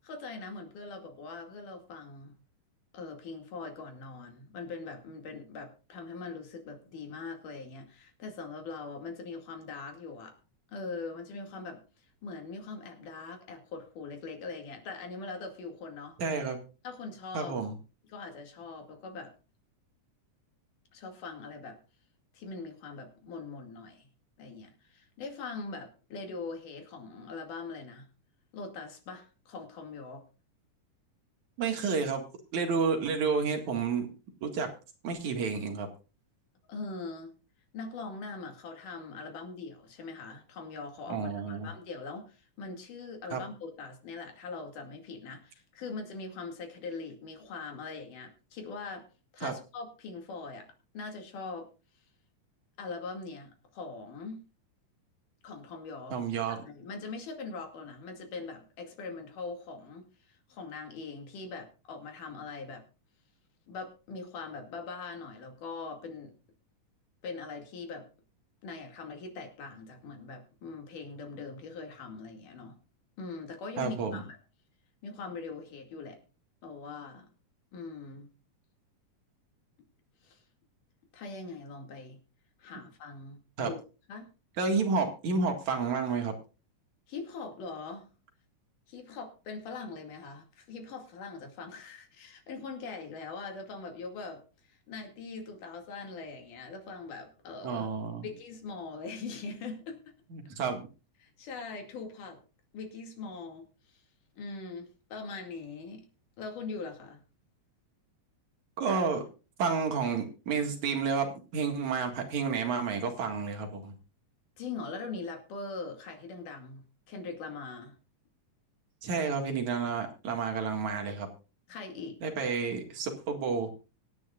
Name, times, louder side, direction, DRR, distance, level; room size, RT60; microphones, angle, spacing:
voice 1, 0.0-2.4 2.9-10.3 10.7-11.8 12.2-16.2 16.8-17.6 18.1-19.3 20.9-21.8 22.3-24.1 24.4-28.1 28.5-30.2 36.7-37.3 37.7-49.1 49.3-50.7 50.9-51.7 52.8-54.4 55.4-56.2 56.5-60.0 60.5-62.8 63.7-66.3 67.2-68.1 68.6-72.8 73.2-74.4 75.0-76.2 76.6-77.3 77.7-78.3 80.2-80.4 81.1-82.2 82.6-83.8 84.1-84.3 87.1-88.1 88.9-97.9 98.2-100.1 101.2-102.4 102.7-104.0 104.4-106.1 106.4-107.2 114.6-118.0 121.7-122.2, left 4 dB, 80° left, 4 dB, 3.9 m, -42 dB
voice 2, 16.2-16.6 17.3-17.7 31.6-32.2 32.5-34.1 34.4-34.7 35.0-35.9 41.1-41.7 43.3-43.4 49.4-49.5 56.1-56.6 73.8-74.2 83.6-83.7 84.6-86.3 97.6-98.2 100.3-100.8 108.8-109.2 109.6-113.9 119.0-121.3 122.2-123.7, right 5 dB, 65° right, 4 dB, 3.3 m, -30 dB
24.5 x 9.5 x 2.4 m, 0.32 s
omnidirectional pair, 3.6 m